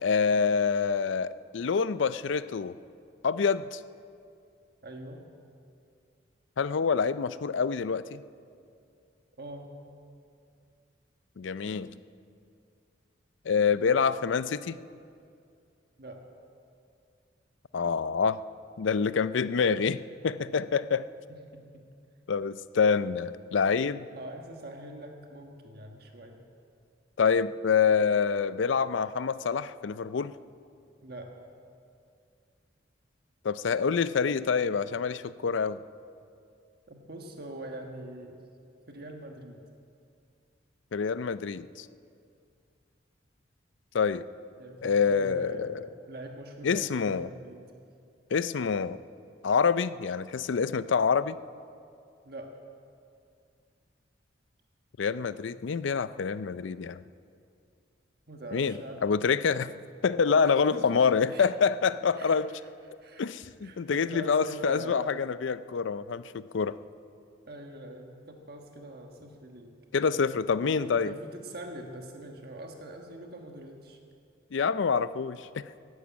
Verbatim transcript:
آه لون بشرته ابيض. ايوه. هل هو لعيب مشهور قوي دلوقتي؟ اه. جميل. آه بيلعب في مان سيتي؟ لا. اه ده اللي كان في دماغي. طب استنى، لعيب. لو عايز اسهل لك ممكن يعني شوية. طيب آه بيلعب مع محمد صلاح في ليفربول؟ لا. طب سه- قول لي الفريق طيب عشان ماليش في الكورة قوي. طب بص، هو يعني في ريال مدريد. في ريال مدريد. طيب يعني تعتبر آه آه، لعيب مشهور أوي في ريال اسمه مدريد. اسمه عربي، يعني تحس الاسم بتاعه عربي. لا. ريال مدريد، مين بيلعب في ريال مدريد يعني؟ متعرفش مين ابو يعني. تريكة؟ لا انا غلب حماري. ما اعرفش. انت جيت لي في خلاص أس- في اسوأ كده. حاجه انا فيها الكوره، ما بفهمش في الكوره. أيوه أيوه، طب خلاص كده صفر ليك. كده صفر. طب مين طيب؟ المفروض تتسلم، بس ماشي، هو أصلا قصدي لوكا مودريتش. يا عم ما اعرفوش.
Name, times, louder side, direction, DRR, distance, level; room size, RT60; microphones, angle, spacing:
voice 1, 0.0-2.8 3.2-3.8 6.6-8.2 11.4-12.0 13.5-14.8 17.7-18.4 18.8-21.1 22.3-24.1 27.2-30.3 33.4-35.8 40.9-41.9 43.9-44.2 44.8-45.9 46.6-47.3 48.3-49.0 49.4-51.4 55.0-57.0 58.5-58.7 59.0-59.7 60.0-62.5 63.2-66.8 69.9-71.1 74.5-75.7, left 5 dB, 70° left, 15 dB, 0.4 m, -26 dB
voice 2, 4.8-5.3 9.4-9.7 16.0-16.2 24.1-26.4 31.0-31.3 36.9-38.4 38.9-39.6 44.6-47.7 52.2-52.5 58.3-59.3 60.6-61.0 61.3-61.5 62.1-62.6 63.0-65.1 67.5-69.7 70.6-74.0, right 1 dB, 50° right, 2 dB, 1.4 m, -43 dB
14.0 x 11.0 x 8.5 m, 2.4 s
head